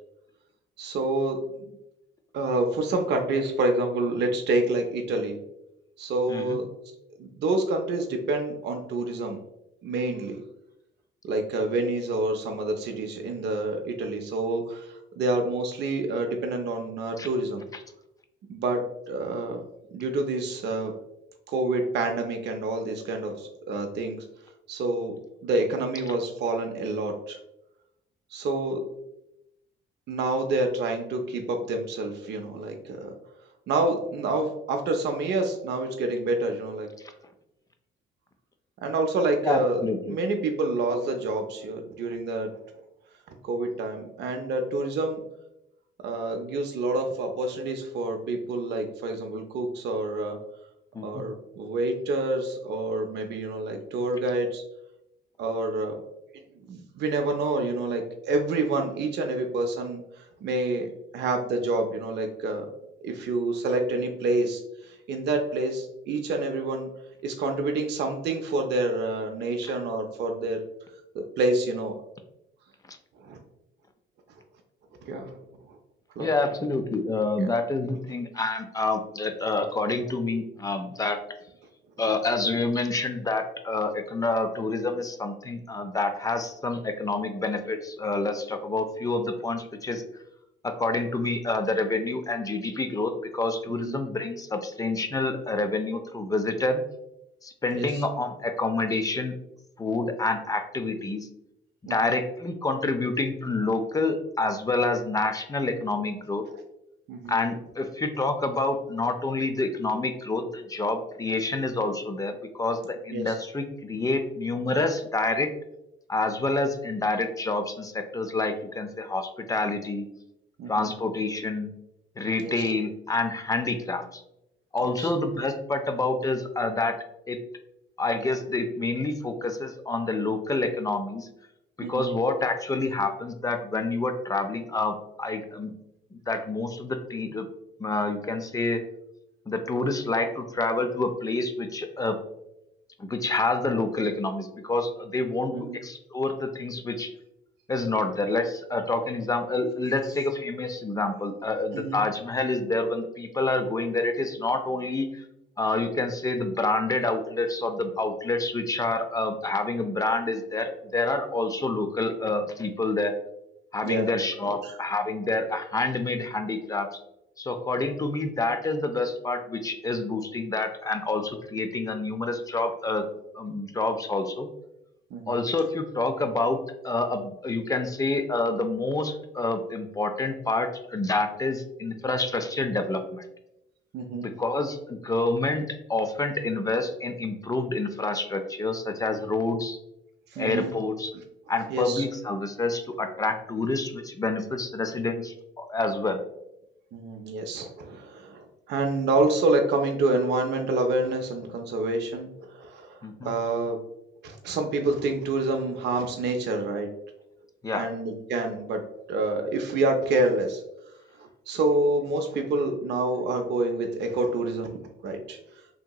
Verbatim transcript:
So, uh, for some countries, for example, let's take like Italy. Hmm. So, s- those countries depend on tourism mainly, like uh, Venice or some other cities in the Italy. So, they are mostly uh, dependent on uh, tourism. But uh, due to this uh, COVID pandemic and all these kind of uh, things, so the economy was fallen a lot. So now they are trying to keep up themselves, you know, like uh, now now after some years now it's getting better, you know, like and also like Yeah, uh, absolutely. many people lost the jobs here during the COVID time, and uh, tourism uh, gives a lot of opportunities for people like for example cooks or uh, Hmm. or waiters or maybe you know like tour guides or uh, we never know, you know, like everyone, each and every person may have the job, you know, like uh, if you select any place, in that place each and everyone is contributing something for their uh, nation or for their uh, place, you know. Yeah. Hello. Yeah, absolutely. Uh, Yeah. That is the thing, and um, that uh, according to me, um, that uh, as you mentioned, that uh, econo tourism is something uh, that has some economic benefits. Uh, let's talk about few of the points, which is according to me, uh, the revenue and G D P growth, because tourism brings substantial uh, revenue through visitor spending Yes. on accommodation, food, and activities, Mm-hmm. directly contributing to local as well as national economic growth. Mm-hmm. And if you talk about not only the economic growth, the job creation is also there because the Yes. industry create numerous direct as well as indirect jobs in sectors like you can say hospitality, Mm-hmm. transportation, Yes. retail, and handicrafts. Also, Yes. the best part about is uh, that it, I guess, it mainly focuses on the local economies Mm-hmm. because what actually happens that when you are traveling, uh, I um, that most of the t uh, uh, you can say the tourists like to travel to a place which uh, which has the local economies because they want to Mm-hmm. explore the things which is not there. Let's uh, talk an example. Let's take a famous example. Uh, the Mm-hmm. Taj Mahal is there. When the people are going there, it is not only uh, you can say the branded outlets or the outlets which are uh, having a brand is there. There are also local uh, people there having Yeah. their shops, having their handmade handicrafts. So according to me, that is the best part, which is boosting that and also creating a numerous job uh, um, jobs also. Mm-hmm. Also, if you talk about, uh, uh, you can say uh, the most uh, important part that is infrastructure development Mm-hmm. because government often invest in improved infrastructure such as roads, Mm-hmm. airports, and Yes. public services to attract tourists, which benefits residents as well. Mm-hmm. Yes. And also like coming to environmental awareness and conservation, Hmm. uh, some people think tourism harms nature, right? Yeah. And it can, but uh, if we are careless, so most people now are going with ecotourism, right?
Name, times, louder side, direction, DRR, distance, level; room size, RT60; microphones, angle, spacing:
voice 1, 0.8-1.7 2.3-5.4 6.0-6.7 7.2-9.4 9.8-10.4 11.2-17.6 18.5-19.6 19.9-20.9 21.5-24.3 24.7-25.1 25.4-27.4 28.3-28.8 30.1-33.1 33.7-36.9 38.8-42.6 43.3-45.2 46.0-50.4 51.0-54.6 55.4-55.9 56.7-62.7 63.0-66.9 67.2-70.6 71.1-71.9 73.2-73.4 75.0-75.4 75.7-75.8 76.2-76.3 93.8-94.0 97.7-97.9 101.9-102.2 107.1-107.4 113.1-113.3 120.6-120.9 122.4-122.5 124.8-125.1 131.8-132.1 145.5-145.8 151.7-152.0 163.8-164.2 164.4-164.8 175.1-175.4 183.9-184.3 190.3-190.7 191.7-192.0 196.9-203.8 204.2-206.9 207.7-208.8 209.1-210.6 211.2-214.8 215.0-215.4, right 2 dB, 60° right, 4 dB, 0.4 m, -28 dB
voice 2, 6.3-6.6 17.2-17.3 37.0-37.1 39.5-40.2 50.9-51.2 69.6-69.7 72.9-73.0 76.2-81.2 82.0-90.0 90.6-96.8 97.4-99.3 99.8-101.3 101.8-106.4 107.3-115.5 116.1-120.1 120.7-121.7 122.2-124.2 124.7-126.9 127.3-127.4 128.0-131.3 131.8-135.7 136.1-137.5 137.8-138.8 139.5-142.2 143.0-147.1 147.7-155.2 155.6-163.1 163.7-167.0 167.4-173.0 173.3-174.5 175.3-176.6 176.8-183.2 184.2-189.8 190.4-191.1 191.5-196.2 203.0-203.3 207.6-207.9, left 2 dB, 20° left, 7 dB, 0.3 m, -28 dB
2.8 x 2.7 x 2.2 m, 0.85 s
cardioid pair, 90°, 20 cm